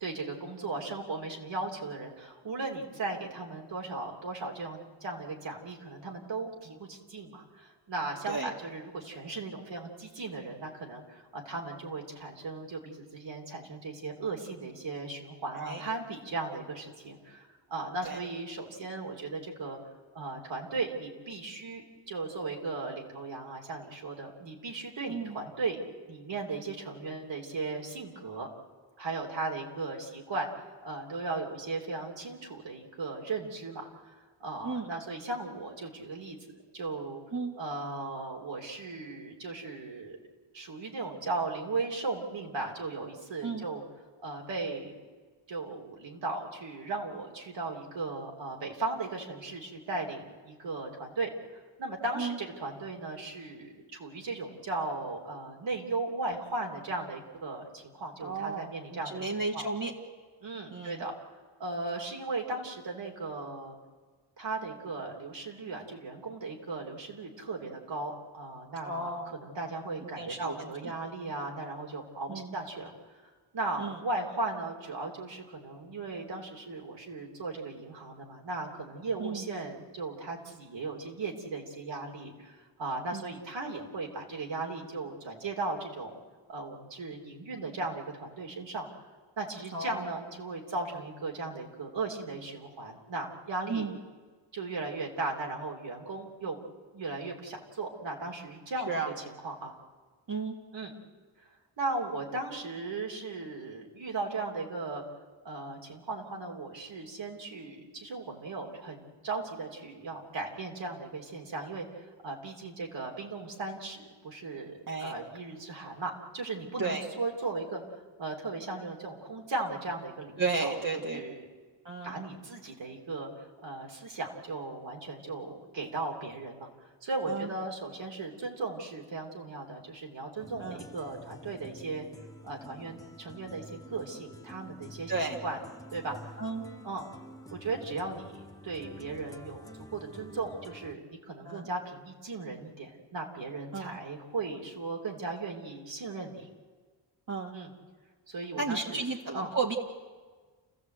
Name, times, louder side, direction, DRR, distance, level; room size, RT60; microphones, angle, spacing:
voice 1, 0.0-19.8 20.1-25.8 26.1-28.5 29.0-33.9 34.4-36.4 36.7-37.2 37.6-40.2 40.5-43.8 44.2-45.0 45.5-59.7 60.4-61.1 61.6-63.8 64.4-72.9 73.2-86.2 86.5-88.9 89.4-93.9 94.5-96.6 96.9-99.8 100.7-100.9 101.8-105.0 105.4-121.5 122.0-132.1 132.4-135.6 135.9-136.4 136.8-137.0 137.5-139.7 139.9-146.5 147.5-147.7 148.3-149.1 149.3-149.5, right 3 dB, 70° right, 1 dB, 3.4 m, -37 dB
voice 2, 58.2-59.9 60.7-61.1 68.8-69.3 70.0-70.7 72.3-72.5 73.8-74.0 79.2-79.4 83.1-83.3 89.7-90.1 93.7-94.0 98.9-99.1 100.3-100.6 114.9-115.1 116.8-117.0 120.4-121.2 121.8-122.2 127.3-127.5 130.6-130.8 135.1-135.4 136.4-136.6 141.4-141.7 143.7-144.0 147.3-147.5 148.6-149.7, right 4 dB, 45° right, -2 dB, 2.1 m, -33 dB
sound 1, 130.4-140.9, equal, 5° left, 1.3 m, -49 dB
29.5 x 15.0 x 8.0 m, 1.4 s
cardioid pair, 90°, 46 cm